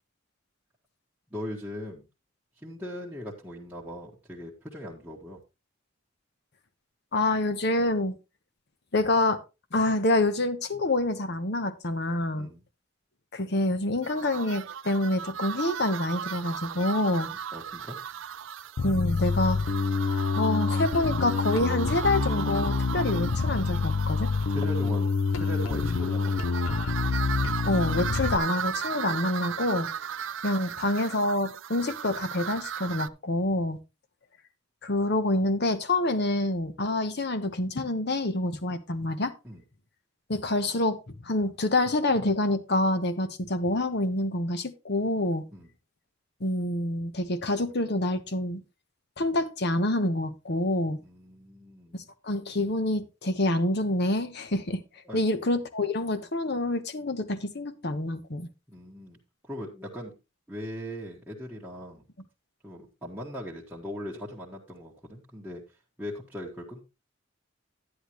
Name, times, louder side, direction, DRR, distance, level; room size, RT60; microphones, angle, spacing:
voice 1, 1.3-2.0 2.6-5.4 12.3-12.6 17.2-18.0 24.5-26.8 39.4-39.6 45.5-45.7 51.0-52.1 55.1-55.2 58.7-59.2 59.4-60.1 60.5-62.0 62.6-65.6 66.0-66.8, equal, 10° right, -6 dB, 1.6 m, -39 dB
voice 2, 7.1-8.1 8.9-9.4 9.7-12.5 13.3-17.3 18.8-19.6 20.4-24.3 27.7-29.9 30.4-33.8 34.8-39.3 40.3-45.5 46.4-48.6 49.2-51.0 51.9-54.8 55.1-58.5, left 1 dB, 55° left, 10 dB, 1.1 m, -27 dB
sound 1, 14.0-33.1, right 8 dB, 65° right, 0.5 m, -36 dB
Bass guitar, 18.8-28.4, left 4 dB, 85° left, 0.7 m, -27 dB
10.5 x 10.0 x 3.1 m, 0.27 s
head